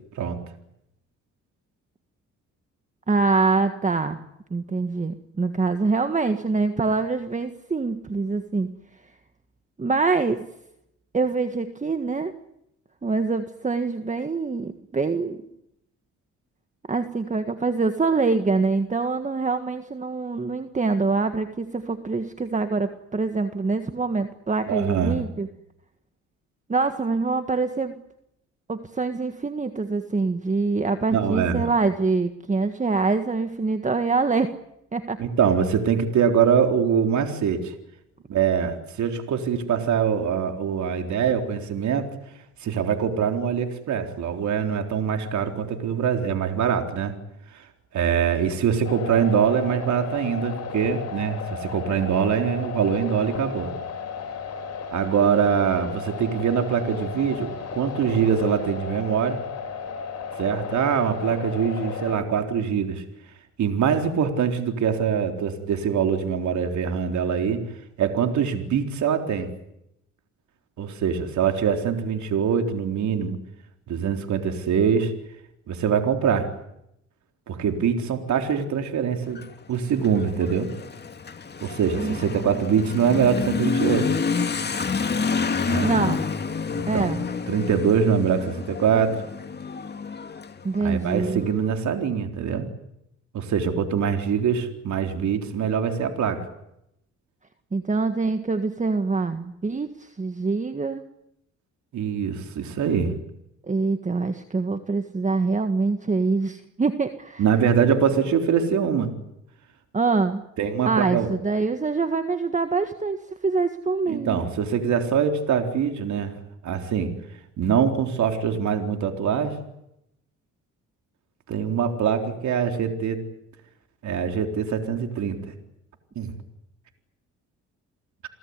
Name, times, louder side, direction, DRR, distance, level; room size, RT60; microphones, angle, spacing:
voice 1, 3.1-4.2 4.5-8.7 9.8-10.4 11.1-12.3 13.0-15.4 16.9-25.5 26.7-28.0 28.7-34.5 34.9-35.2 82.0-82.2 82.5-82.6 85.8-86.4 86.9-87.2 90.6-91.4 97.7-101.0 103.7-107.4 109.9-110.4 110.8-114.4, right 4 dB, 25° right, 8 dB, 1.7 m, -25 dB
voice 2, 24.7-25.2 31.1-31.7 35.2-37.7 38.3-42.1 42.6-47.1 47.5-47.6 47.9-53.7 54.9-59.4 60.4-63.0 63.6-67.6 68.0-69.5 70.8-73.4 73.9-75.1 75.7-76.5 77.5-79.4 79.7-80.7 81.6-84.1 85.7-86.1 86.7-87.1 87.5-89.2 90.8-92.7 93.3-96.4 101.9-103.1 107.4-109.1 110.6-111.3 114.1-116.3 116.6-117.1 117.6-119.6 121.5-123.2 124.0-125.4 126.2-126.3, right 7 dB, 70° right, 5 dB, 4.0 m, -23 dB
sound 1, 48.8-62.2, left 6 dB, 60° left, 5.6 m, -34 dB
Motorcycle / Accelerating revving vroom, 79.2-91.5, left 5 dB, 35° left, 2.4 m, -29 dB
30.0 x 18.5 x 9.8 m, 0.80 s
cardioid pair, 90°, 30 cm